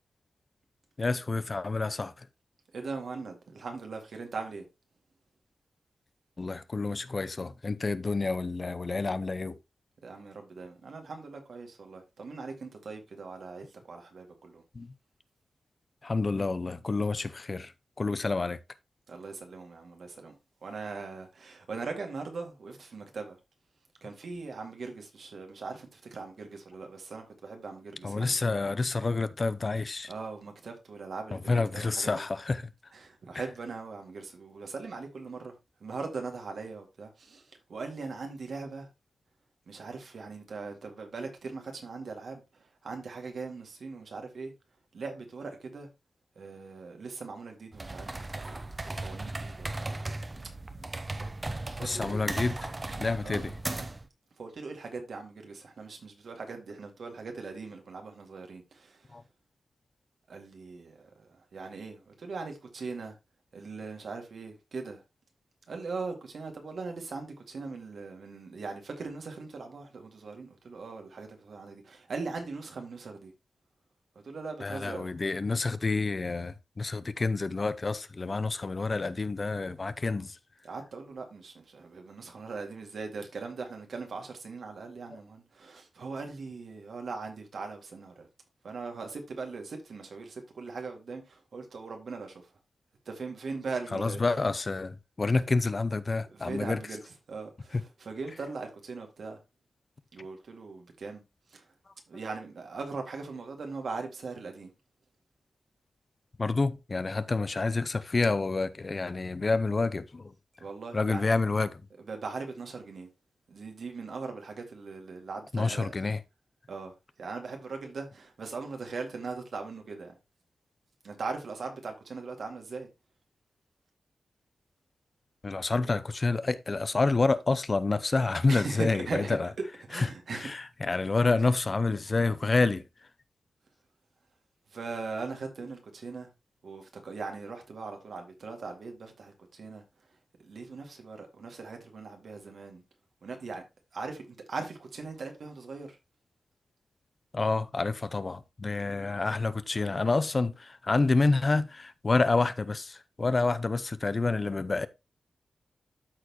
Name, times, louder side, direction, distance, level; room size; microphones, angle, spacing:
voice 1, 1.0-2.3 6.4-9.6 14.7-14.9 16.0-17.7 18.0-18.6 28.0-30.1 31.3-32.7 51.8-52.5 53.0-53.5 59.1-59.2 74.6-80.4 93.9-96.8 97.7-97.8 106.4-110.3 110.9-111.8 115.5-116.2 125.4-129.5 129.9-132.8 147.3-154.9, left 3 dB, 40° left, 0.6 m, -28 dB
voice 2, 2.7-4.6 10.0-14.6 19.1-20.3 20.6-23.4 24.0-28.4 30.1-32.1 32.9-35.5 35.8-37.4 37.7-38.9 39.7-42.4 42.8-44.5 44.9-45.9 46.4-48.1 48.3-50.1 51.1-51.3 51.8-52.2 53.2-53.4 54.4-59.0 60.3-61.1 61.5-63.2 63.5-65.0 65.7-73.3 74.2-75.1 80.6-88.3 88.6-92.4 93.1-94.2 96.3-97.0 97.3-99.4 100.1-101.2 101.5-101.6 102.1-104.7 110.6-111.3 112.1-113.1 113.5-115.9 116.7-116.9 117.2-120.2 121.0-122.9 128.4-129.4 129.9-130.5 134.7-136.3 136.6-139.8 140.4-142.8 143.2-143.6 143.9-146.0, right 4 dB, 75° right, 2.1 m, -40 dB
sound 1, 47.7-54.1, right 2 dB, 30° right, 0.7 m, -36 dB
13.0 x 4.4 x 3.0 m
wide cardioid pair, 100°, 0 cm